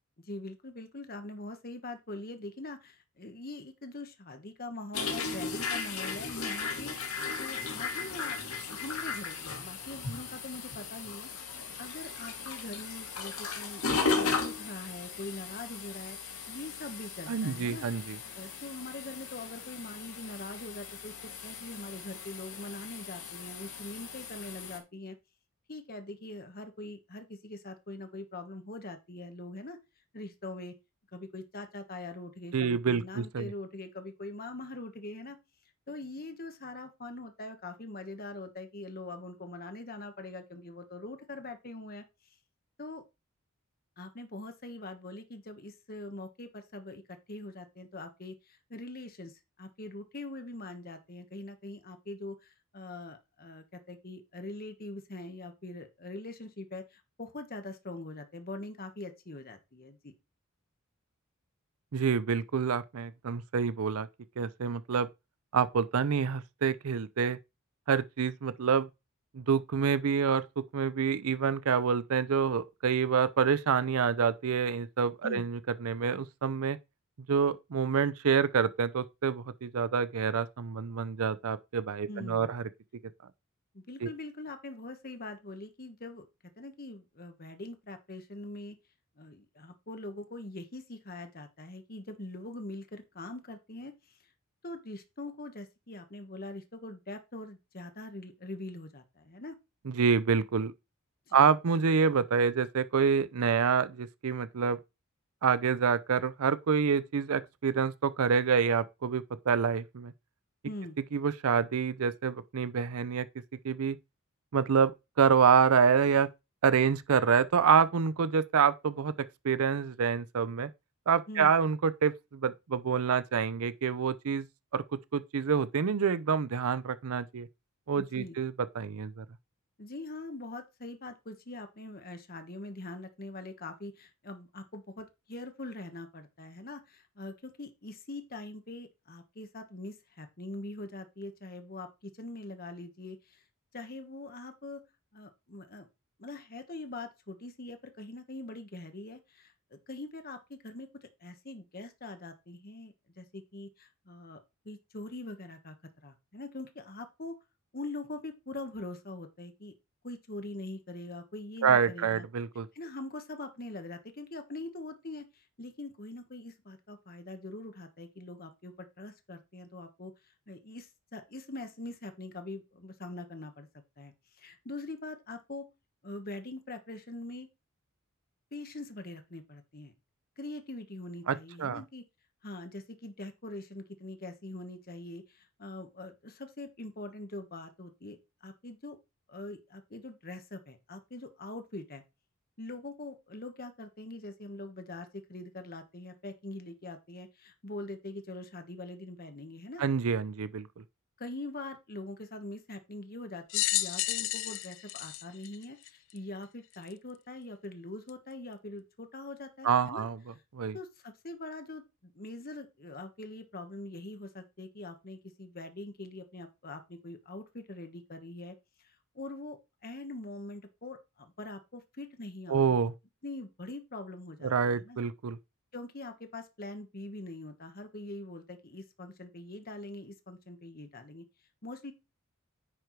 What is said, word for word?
जी, बिल्कुल, बिल्कुल, आपने बहुत सही बात बोली है। देखिए ना अ, ये एक जो शादी का माहौल है, वेडिंग का माहौल है, यहाँ पे अ, आप ना हमारे घरों पे, बाकी घरों का तो मुझे पता नहीं है। अगर आपके घर में जैसे कि कोई रूठ रहा है, कोई नाराज़ हो रहा है, ये सब भी हाँ चलता है, है जी, ना? हाँ जी। अ, तो हमारे घर में तो अगर कोई मान लीजिए नाराज़ हो जाता है, तो उसको स्पेशली हमारे घर के लोग मनाने जाते हैं, उसकी मिन्नतें करने लग जाती हैं। ठीक है, देखिए हर कोई हर किसी के साथ कोई ना कोई प्रॉब्लम हो जाती है, लोग है ना रिश्तों में, कभी कोई चाचा-ताया रूठ गए, जी, कभी कोई बिल्कुल नानके सही। रूठ गए, कभी कोई मामा रूठ गए, है ना? तो ये जो सारा फन होता है, वो काफ़ी मज़ेदार होता है कि लो अब उनको मनाने जाना पड़ेगा क्योंकि वो तो रूठ कर बैठे हुए हैं। तो आपने बहुत सही बात बोली कि जब इस मौके पर सब इकट्ठे हो जाते हैं तो आपके रिलेशंस आपके रूठे हुए भी मान जाते हैं कहीं न कहीं आपके जो अ अ, कहते हैं कि रिलेटिव्स हैं या फिर रिलेशनशिप है, बहुत ज़्यादा स्ट्रॉन्ग हो जाते हैं, बॉन्डिंग काफ़ी अच्छी हो जाती है। जी। जी, बिल्कुल, आपने एकदम सही बोला कि कैसे मतलब आप होता नहीं हँसते-खेलते हर चीज़ मतलब दुःख में भी और सुख में भी इवन क्या बोलते हैं जो कई बार परेशानी आ जाती है इन सब हुँ, अरेंज करने में, उस सब में जो मोमेंट शेयर करते हैं तो उससे बहुत ही ज़्यादा गहरा संबंध बन जाता है आपके भाई-बहन हुँ। और हर किसी के साथ। जी। बिल्कुल, बिल्कुल, आपने बहुत सही बात बोली कि जब कहते हैं ना कि अ, वेडिंग प्रिपरेशन में अ, आपको लोगों को यही सिखाया जाता है कि जब लोग मिलकर काम करते हैं तो रिश्तों को जैसे कि आपने बोला रिश्तों को डेप्थ और ज़्यादा रिल रिवील हो जाता है, है ना? जी, बिल्कुल। जी। आप मुझे ये बताइए जैसे कोई नया जिसकी मतलब आगे जाकर हर कोई ये चीज़ एक्सपीरियंस तो करेगा ही, आपको भी पता है लाइफ में, कि हुँ, किसी की वो शादी जैसे अपनी बहन या किसी की भी मतलब करवा रहा है या अरेंज कर रहा है, तो आप उनको जैसे आप तो बहुत एक्सपीरियंस्ड हैं इन सब में, तो आप हुँ, क्या उनको टिप्स बत ब बोलना चाहेंगे कि वो चीज़ और कुछ-कुछ चीज़ें होती हैं ना जो एकदम ध्यान रखना चाहिए, वो जी। चीज़ें बताइए ज़रा? जी हाँ, बहुत सही बात पूछी आपने अ, शादियों में ध्यान रखने वाले काफ़ी अब आपको बहुत केयरफुल रहना पड़ता है, है ना? अ, क्योंकि इसी टाइम पे आपके साथ मिसहैपनिंग भी हो जाती है, चाहे वो आप किचन में लगा लीजिए, चाहे वो आप अ, म अ, मतलब है तो ये बात छोटी-सी है पर कहीं न कहीं बड़ी गहरी है। अ, कहीं पर आपके घर में कुछ ऐसे गेस्ट आ जाते हैं जैसे कि अ, कोई चोरी वगैरह का खतरा, है ना? क्योंकि आपको उन लोगों पे पूरा भरोसा होता है कि कोई चोरी नहीं करेगा, कोई ये नहीं राइट, करेगा, राइट, बिल्कुल है ना? सही। हमको सब अपने लग जाते हैं क्योंकि अपने ही तो होते हैं। लेकिन कोई न कोई इस बात का फ़ायदा ज़रूर उठाता है कि लोग आपके ऊपर ट्रस्ट करते हैं तो आपको अ, इस इस मिस मिसहैपनिंग का भी अ, सामना करना पड़ सकता है। दूसरी बात आपको अ, वेडिंग प्रिपरेशन में पेशेंस बड़े रखने पड़ते हैं। क्रिएटिविटी होनी चाहिए, है अच्छा, ना कि हाँ, जैसे कि डेकोरेशन कितनी कैसी होनी चाहिए। अ अ, सबसे इम्पोर्टेंट जो बात होती है, आपके जो अ, आपके जो ड्रेसअप है, आपके जो आउटफिट है, लोगों को लोग क्या करते हैं कि जैसे हम लोग बाज़ार से खरीद कर लाते हैं, पैकिंग ही लेके आते हैं, बोल देते हैं कि चलो शादी वाले दिन पहनेंगे, है ना? हाँ जी, हाँ जी, बिल्कुल। कई बार लोगों के साथ मिसहैपनिंग ये हो जाती है कि या तो उनको वो ड्रेसअप आता नहीं है, या फिर टाइट होता है, या फिर लूज़ होता है, या फिर छोटा हो जाता है, हाँ, है ना? हाँ, व वही। तो सबसे बड़ा जो मेजर अ, आपके लिए प्रॉब्लम यही हो सकती है कि आपने किसी वेडिंग के लिए अपने आप आपने कोई आउटफिट रेडी करी है और वो ऐन मोमेंट पर पर आपको फिट नहीं आ रही ओह! है, इतनी बड़ी प्रॉब्लम हो जाती है राइट, ना। बिल्कुल। क्योंकि आपके पास प्लान बी भी नहीं होता। हर कोई यही बोलता है कि इस फंक्शन पे ये डालेंगे, इस फंक्शन पे ये डालेंगे। मोस्टली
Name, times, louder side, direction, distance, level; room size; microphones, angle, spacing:
voice 1, 0.2-8.4 8.7-11.3 11.8-17.9 18.3-25.2 25.7-29.8 30.1-30.7 31.1-35.4 35.9-42.0 42.8-43.0 44.0-60.1 75.2-75.5 82.1-82.5 83.7-86.3 86.6-88.8 89.2-94.2 94.6-99.6 101.3-101.4 110.6-111.0 121.3-121.5 128.0-128.4 129.8-143.4 143.7-144.8 145.1-145.9 146.2-155.7 156.0-157.4 157.7-159.7 160.0-162.2 162.7-170.1 170.5-173.7 174.0-175.7 176.0-177.5 178.5-179.9 180.4-182.1 182.4-189.0 189.3-192.0 192.6-199.8 201.2-210.1 210.3-210.4 210.7-218.5 218.8-222.7 223.2-225.0 225.7-231.2 231.6-231.9, left 2 dB, 45° left, 1.4 m, -43 dB
sound 1, 4.9-24.8, left 4 dB, 85° left, 2.3 m, -36 dB
voice 2, 17.3-18.2 32.5-33.5 61.9-64.1 64.4-65.1 65.5-67.4 67.9-68.9 69.3-76.8 77.3-82.6 84.0-84.1 99.9-100.7 101.3-104.8 105.4-110.1 111.1-113.3 113.6-114.0 114.5-116.3 116.6-120.7 121.1-124.5 124.7-124.8 125.1-127.5 127.9-129.2 161.6-162.7 181.3-181.8 199.8-200.7 209.6-210.2 210.5-210.8 222.5-222.9 224.4-225.4, right 6 dB, 85° right, 0.5 m, -27 dB
sound 2, 203.5-206.2 206.9-207.0 208.1-208.2, left 16 dB, 60° left, 0.4 m, -31 dB
9.8 x 4.6 x 4.7 m
head